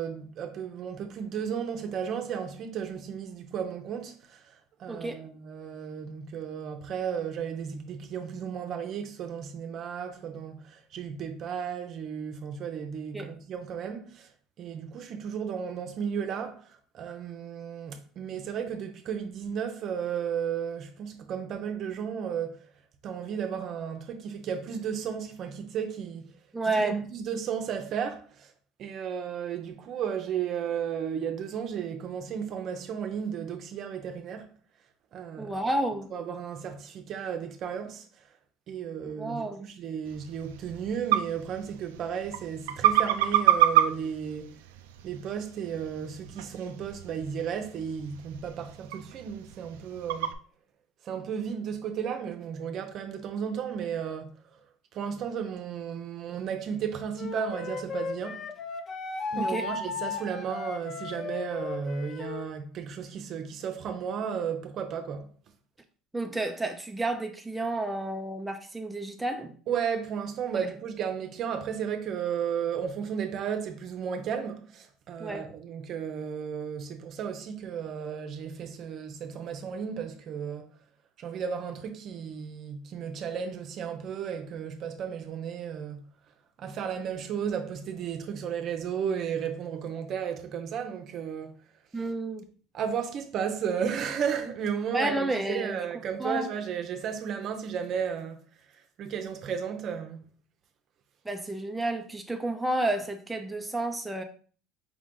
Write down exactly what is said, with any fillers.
un peu, un peu plus de deux ans dans cette agence et ensuite je me suis mise du coup à mon compte. Ok. Euh, donc euh, après euh, j'avais des, des clients plus ou moins variés, que ce soit dans le cinéma, que ce soit dans... J'ai eu PayPal, j'ai eu, enfin tu vois, des, des okay. gros clients quand même. Et du coup je suis toujours dans, dans ce milieu-là. Euh, mais c'est vrai que depuis covid dix-neuf, euh, je pense que comme pas mal de gens, euh, t'as envie d'avoir un truc qui fait qu'il y a plus de sens, qui, enfin, qui, tu sais, qui, ouais. qui a plus de sens à faire. Et, euh, et du coup, euh, j'ai, euh, il y a deux ans, j'ai commencé une formation en ligne de, d'auxiliaire vétérinaire euh, wow. pour avoir un certificat d'expérience. Et euh, wow. du coup, je l'ai, je l'ai obtenu. Mais le problème, c'est que pareil, c'est, c'est très fermé euh, les, les postes. Et euh, ceux qui sont en poste, bah, ils y restent et ils ne comptent pas partir tout de suite. Donc, c'est un peu, euh, c'est un peu vide de ce côté-là. Mais bon, je regarde quand même de temps en temps. Mais euh, pour l'instant, mon, mon activité principale, on va dire, se passe bien. Mais okay. au moins j'ai ça sous la main, euh, si jamais il euh, y a quelque chose qui, se, qui s'offre à moi, euh, pourquoi pas quoi. Donc t'as, t'as, tu gardes des clients en marketing digital ? Ouais, pour l'instant bah, du coup je garde mes clients. Après c'est vrai qu'en fonction des périodes c'est plus ou moins calme. Euh, ouais. Donc euh, c'est pour ça aussi que euh, j'ai fait ce, cette formation en ligne parce que euh, j'ai envie d'avoir un truc qui, qui me challenge aussi un peu et que je passe pas mes journées... Euh, à faire la même chose, à poster des trucs sur les réseaux et répondre aux commentaires et des trucs comme ça. Donc, euh, mm. à voir ce qui se passe. Mais au moins, ouais, non, mais sais, euh, comme toi, tu vois, j'ai, j'ai ça sous la main si jamais euh, l'occasion se présente. Bah, c'est génial. Puis je te comprends, euh, cette quête de sens. Euh,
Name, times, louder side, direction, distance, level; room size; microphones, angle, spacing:
voice 1, 0.0-14.3 14.6-22.6 23.0-26.2 26.6-28.5 28.8-34.5 35.1-35.6 36.1-38.1 38.7-44.6 45.0-50.4 51.0-54.4 54.9-58.5 59.3-65.3 69.7-80.7 81.2-86.0 86.6-91.6 92.7-98.4 99.0-100.2, right 7 dB, 50° right, 0.7 m, -34 dB
voice 2, 4.9-5.2 13.1-13.3 26.5-27.0 35.4-36.1 39.2-39.7 59.4-59.7 66.1-69.6 75.2-75.5 91.9-92.5 94.9-95.8 96.2-96.5 101.2-104.2, right 2 dB, 10° right, 0.5 m, -31 dB
sound 1, 40.0-50.3, right 11 dB, 85° right, 0.3 m, -29 dB
Wind instrument woodwind instrument, 57.2-62.5, left 4 dB, 40° left, 0.6 m, -35 dB
5.0 x 2.5 x 3.7 m
supercardioid pair, 95°, 0 cm